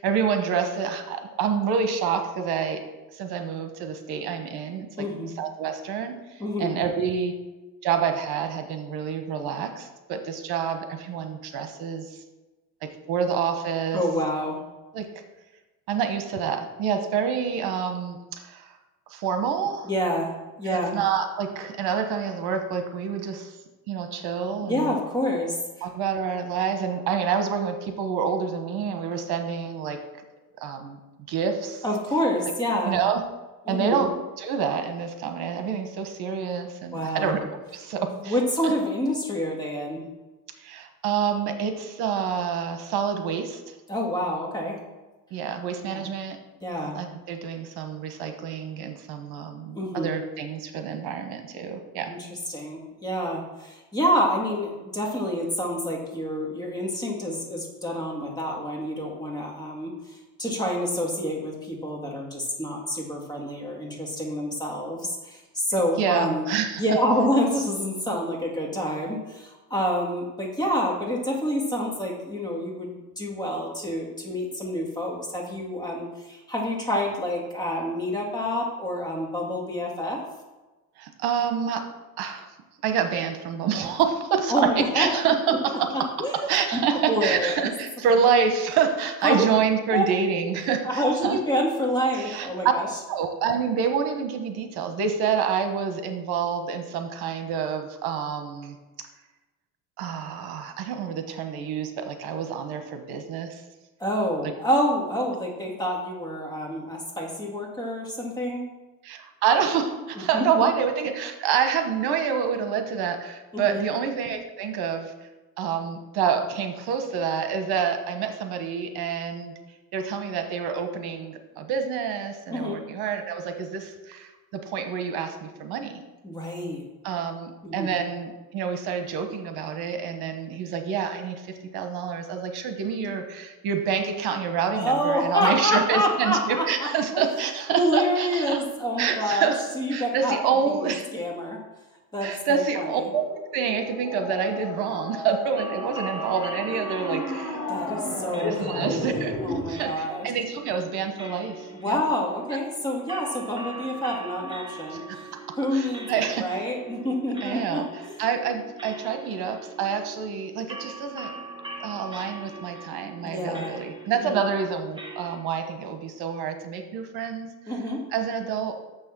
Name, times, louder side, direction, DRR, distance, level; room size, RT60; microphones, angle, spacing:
voice 1, 0.0-2.8 3.1-5.1 5.4-6.1 6.6-7.4 7.8-12.2 12.8-14.0 14.9-15.1 15.9-18.7 19.1-19.9 20.6-23.5 23.9-24.9 25.8-30.0 30.6-31.0 31.3-31.8 32.8-33.2 33.7-37.4 37.7-38.3 38.6-38.7 40.6-43.7 45.3-46.4 46.9-52.1 66.0-66.8 81.0-81.9 82.2-82.5 82.8-86.1 86.5-91.4 92.1-92.5 93.1-98.8 100.0-103.6 104.4-104.5 109.0-115.1 115.6-119.5 119.9-126.0 127.0-138.6 139.0-139.6 139.9-141.1 142.2-143.2 143.5-147.6 148.4-149.3 149.7-152.0 154.9-156.6 157.4-157.9 158.2-161.3 161.8-167.5 168.1-168.9, right 7 dB, 85° right, 7 dB, 1.2 m, -27 dB
voice 2, 5.0-5.3 6.4-6.7 13.9-14.6 19.8-20.3 20.6-21.0 24.6-25.9 31.8-33.0 33.7-34.1 36.9-37.3 38.0-40.0 43.9-44.8 45.9-46.0 46.6-47.0 49.7-50.1 52.0-66.4 66.8-80.2 84.5-85.1 85.5-85.6 85.9-86.8 87.1-87.7 89.2-89.5 89.9-90.1 90.8-92.9 104.0-108.7 110.3-110.6 113.5-113.8 122.5-122.8 126.2-126.8 127.6-127.9 134.7-136.9 137.1-137.2 137.7-140.4 140.7-141.6 142.1-143.1 147.7-150.3 151.7-155.0 155.6-158.1 163.2-163.8 164.2-164.4 167.7-168.0, equal, 10° left, -2 dB, 2.1 m, -27 dB
sound 1, 143.2-149.7, left 2 dB, 55° left, 2.8 m, -33 dB
sound 2, 145.6-165.4, right 3 dB, 15° right, 1.2 m, -41 dB
7.0 x 6.3 x 6.1 m, 1.1 s
cardioid pair, 130°, 37 cm